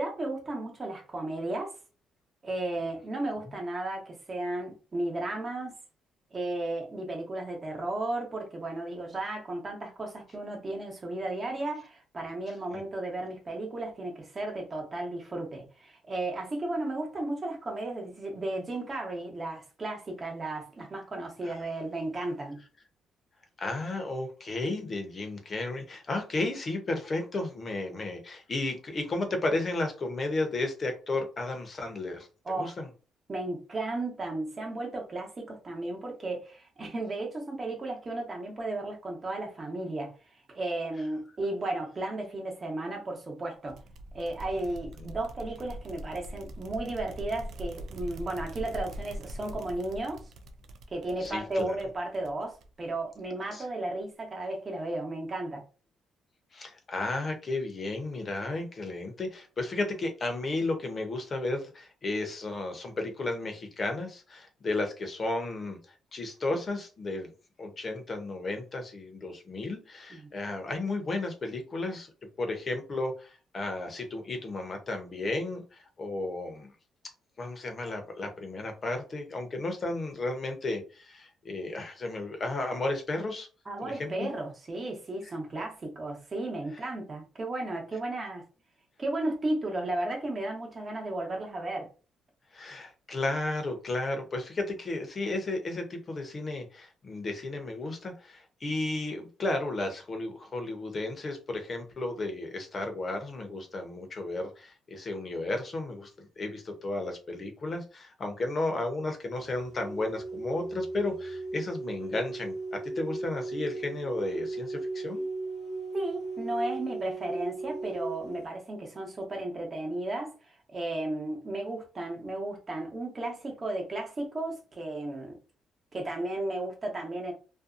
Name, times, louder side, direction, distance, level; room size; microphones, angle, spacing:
voice 1, 0.0-1.7 2.4-5.7 6.3-22.6 32.4-32.7 33.3-40.1 40.5-43.8 44.1-50.2 50.9-55.6 70.1-70.3 83.7-88.4 89.0-91.9 115.9-120.3 120.7-125.4 125.9-127.3, right 2 dB, 35° right, 0.9 m, -34 dB
voice 2, 23.6-32.9 45.0-45.1 51.2-51.8 53.5-53.6 56.5-67.3 67.6-72.1 72.4-76.7 77.4-83.5 83.9-84.3 85.2-85.3 92.5-115.2, left 2 dB, 40° left, 0.7 m, -33 dB
sound 1, 43.7-52.9, equal, 70° right, 0.4 m, -42 dB
sound 2, 109.3-118.4, right 2 dB, 80° left, 0.8 m, -36 dB
2.6 x 2.2 x 2.5 m
cardioid pair, 90°, 0 cm